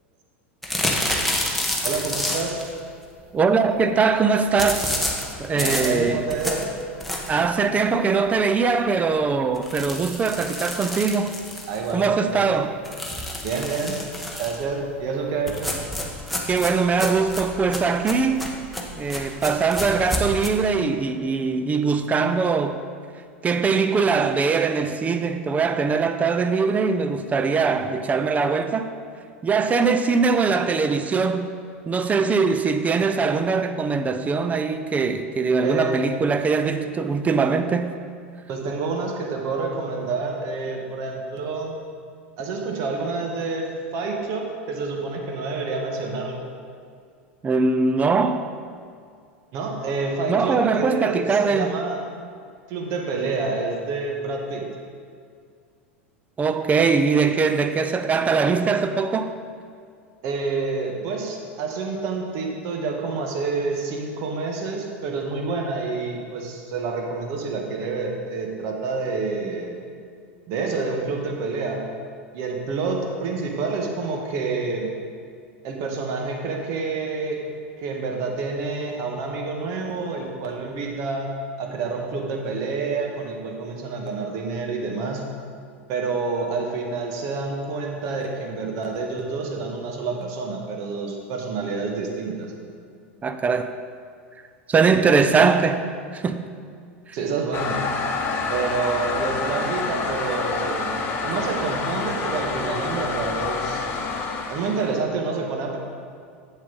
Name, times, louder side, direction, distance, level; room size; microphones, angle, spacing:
sound 1, 0.6-2.7 4.6-7.5 8.0-8.1 8.4-8.5 8.8-8.9 9.5-12.0 12.8-14.6 15.5-20.5, left 1 dB, ahead, 1.2 m, -29 dB
voice 1, 1.8-2.7 5.5-7.2 11.7-12.5 13.4-14.0 14.4-15.8 35.6-36.0 38.5-41.8 42.4-46.4 49.5-52.0 52.7-54.7 60.2-69.8 70.5-71.9 72.3-74.9 75.6-77.5 77.8-85.2 85.9-92.5 97.1-97.9 98.5-103.9 104.5-105.8, right 4 dB, 55° right, 1.5 m, -28 dB
voice 2, 3.3-4.9 5.4-6.3 7.3-11.4 11.9-12.8 16.5-18.5 19.0-22.8 23.4-28.9 29.4-31.5 31.9-38.0 47.4-48.5 50.3-51.8 56.4-59.3 93.2-93.7 94.7-95.8 96.1-96.4, right 4 dB, 20° right, 0.5 m, -21 dB
Toilet flush, 97.5-105.0, left 4 dB, 35° left, 1.1 m, -28 dB
8.1 x 7.5 x 4.1 m
hypercardioid pair, 90°, 7 cm